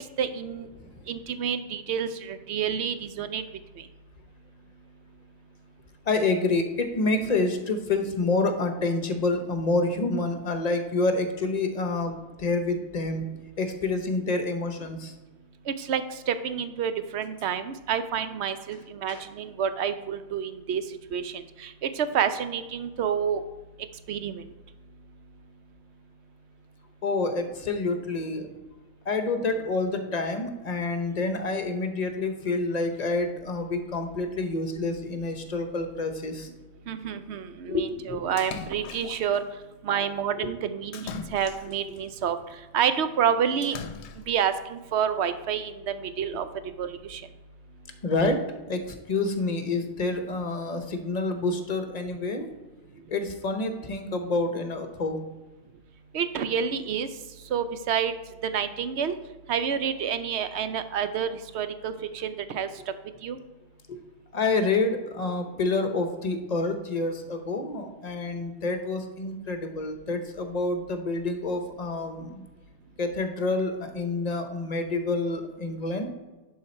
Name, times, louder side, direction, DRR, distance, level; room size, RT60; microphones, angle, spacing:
voice 1, 0.0-0.7 1.1-3.4 15.7-20.8 21.1-21.3 21.6-23.4 24.1-24.4 36.9-39.4 39.8-42.4 42.7-43.8 44.3-46.4 46.8-47.2 56.1-57.1 57.5-58.1 58.4-59.1 59.5-62.7 63.2-63.4, right 8 dB, 75° right, 11 dB, 0.9 m, -28 dB
voice 2, 6.0-13.2 13.6-15.1 19.1-19.2 27.0-28.5 29.1-36.5 37.7-38.3 40.4-40.6 48.0-48.4 48.7-52.5 53.1-55.2 63.9-64.0 64.3-72.4 73.0-76.1, left 3 dB, 40° left, 6 dB, 0.9 m, -28 dB
Splash splatter, 38.4-39.4 40.9-42.0 43.6-44.4, left 8 dB, 80° left, 0.9 m, -40 dB
11.0 x 3.8 x 4.2 m, 1.2 s
omnidirectional pair, 1.1 m